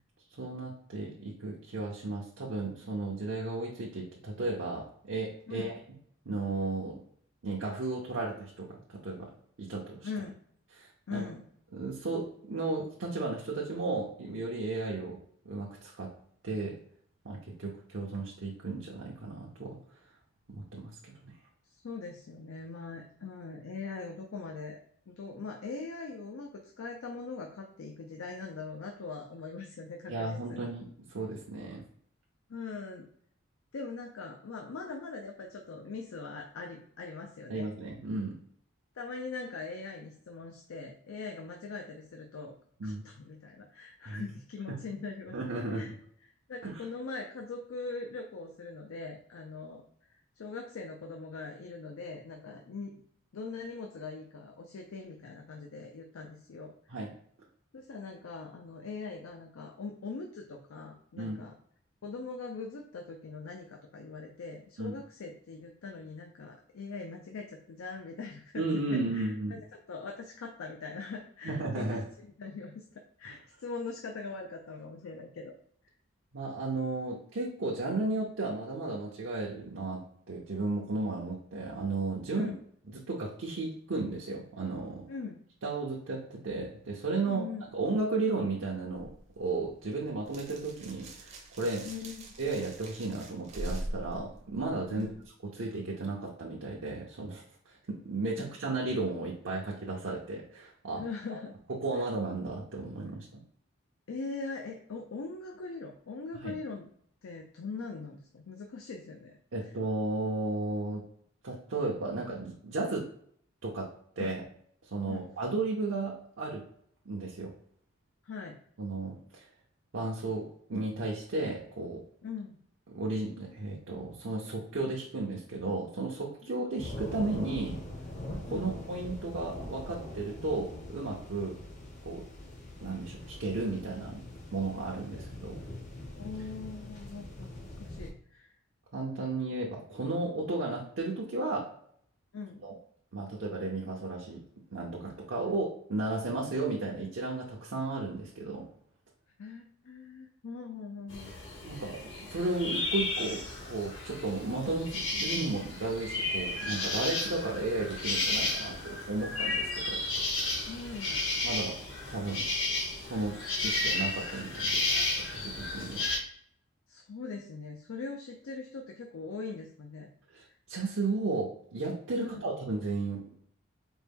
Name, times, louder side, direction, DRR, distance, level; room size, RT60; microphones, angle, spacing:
voice 1, 0.4-5.7 6.3-7.0 7.4-9.3 9.6-10.1 10.7-11.2 11.7-15.2 15.4-16.1 16.4-16.8 17.2-19.8 20.5-20.9 21.2-21.3 30.1-30.9 31.1-31.8 37.5-38.4 42.8-43.1 44.1-44.3 44.7-44.8 45.3-45.9 46.6-46.8 56.9-57.1 61.2-61.4 64.8-65.0 68.5-69.6 71.4-72.0 76.3-82.5 83.1-85.1 85.6-87.4 87.7-89.1 89.4-91.9 92.4-95.1 95.5-101.0 101.8-103.4 106.3-106.5 109.5-111.0 111.4-113.1 113.6-113.9 114.2-114.4 114.9-116.6 117.1-117.5 118.8-119.5 119.9-122.0 122.9-127.8 128.4-131.6 132.0-132.2 132.8-134.2 134.5-135.6 138.9-141.7 142.6-142.7 143.1-144.4 144.7-148.7 151.6-160.0 161.4-161.8 162.1-162.5 163.0-165.0 165.3-166.1 170.3-173.3, right 3 dB, 70° right, -3 dB, 0.7 m, -34 dB
voice 2, 10.0-10.4 11.1-11.4 21.7-24.8 25.1-30.7 32.5-33.1 33.7-37.7 39.0-42.5 42.8-45.4 45.7-45.9 46.5-49.8 50.4-52.9 53.3-57.0 57.7-61.6 62.0-69.3 69.7-72.8 73.2-75.5 82.3-82.6 85.1-85.4 87.2-87.7 91.8-92.3 94.9-95.2 98.4-98.7 101.0-101.5 104.1-106.9 107.2-109.4 114.2-114.4 115.1-115.3 118.2-118.6 122.2-122.6 128.5-128.7 135.1-135.3 135.6-135.8 136.2-137.5 137.8-138.5 142.3-142.6 149.4-151.3 160.7-161.3 166.9-170.1 172.2-172.4, left 4 dB, 85° left, 3 dB, 0.5 m, -41 dB
sound 1, 89.0-95.3, right 1 dB, 30° right, 0.6 m, -43 dB
sound 2, 126.8-138.1, left 1 dB, 35° left, 0.6 m, -43 dB
sound 3, 151.1-166.2, left 2 dB, 65° left, 1.0 m, -33 dB
4.4 x 2.1 x 3.4 m, 0.64 s
head